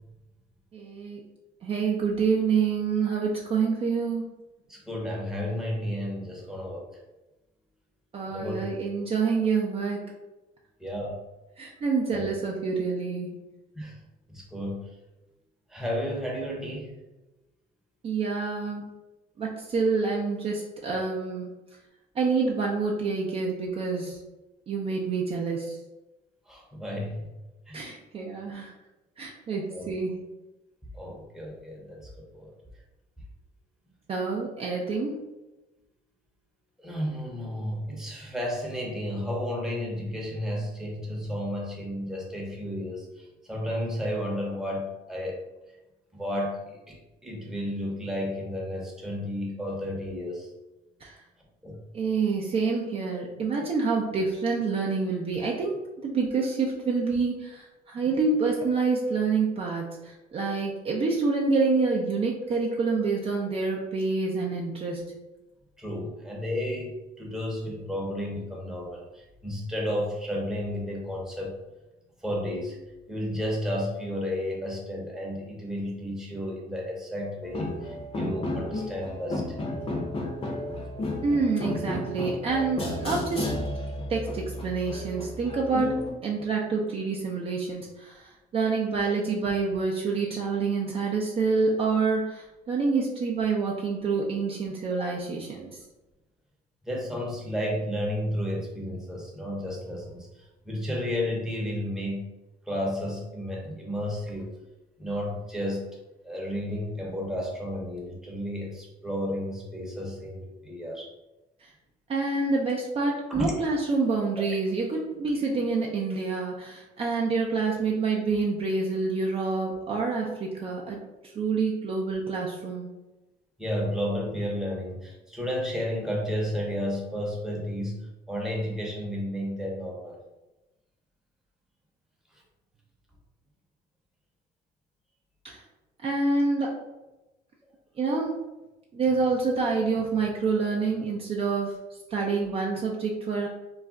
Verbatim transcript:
Hey, hey, good evening. How it's going for you? It's good. I'm having my tea and just gonna work. What Uh, about you? like enjoying your work. Yeah, I'm jealous of you, really. it's good. Have you had your tea? Yeah, but still, I'm just um, I need one more tea, I guess, because you made me jealous. Why? Yeah, let's Oh, see. okay, okay, that's good word. So, anything? No, no, no. It's fascinating how online education has changed so much in just a few years. Sometimes I wonder what I what it will look like in the next twenty or thirty years. Eh, same here. Imagine how different learning will be. I think the biggest shift will be highly personalized learning paths, like every student getting a unique curriculum based on their pace and interest. True, and A I tutors will probably become normal. Instead of struggling with a concept for days, you will just ask your A I assistant and it will teach you in the exact way you understand best. Mm, exactly. And not just text explanations. Think about interactive three D simulations, learning biology by virtually traveling inside a cell, or learning history by walking through ancient civilizations. That sounds like learning through experiences, not just lessons. Virtual reality will make classes Im- immersive, not just uh, reading about astronomy, literally exploring spaces in V R. And the best part, no classroom boundaries. You could be sitting in India and your classmate might be in Brazil, Europe, or Africa, a truly global classroom. Yeah, global peer learning. Students sharing cultures, ideas, perspectives. Online education will make that normal. And you know, there's also the idea of micro learning instead of studying one subject for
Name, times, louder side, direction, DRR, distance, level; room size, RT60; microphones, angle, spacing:
voice 1, 0.7-1.2 1.6-4.2 8.1-10.0 11.6-13.3 18.0-18.8 19.4-21.5 22.2-24.2 24.7-25.8 27.7-28.7 29.2-30.2 34.1-35.2 51.0-51.2 51.9-65.1 81.2-83.6 84.1-95.8 111.6-111.7 112.1-121.0 121.2-122.9 135.4-135.6 136.0-136.7 138.0-138.4 138.9-141.8 142.1-143.5, right 4 dB, 35° right, -2 dB, 0.4 m, -27 dB
voice 2, 4.7-6.9 8.3-8.6 10.8-11.2 12.1-12.2 13.7-14.0 14.3-14.9 15.7-16.9 26.5-27.3 27.7-27.8 29.7-29.9 30.9-32.5 36.8-45.4 46.1-50.5 51.6-51.8 65.8-71.5 72.2-72.8 73.1-79.6 96.8-102.3 102.7-104.5 105.0-105.9 106.2-111.1 113.3-113.5 123.6-130.2, equal, 5° right, -2 dB, 0.7 m, -32 dB
sound 1, 77.4-86.1, left 1 dB, 35° left, 0.6 m, -33 dB
2.4 x 2.1 x 3.5 m, 1.0 s
cardioid pair, 110°, 17 cm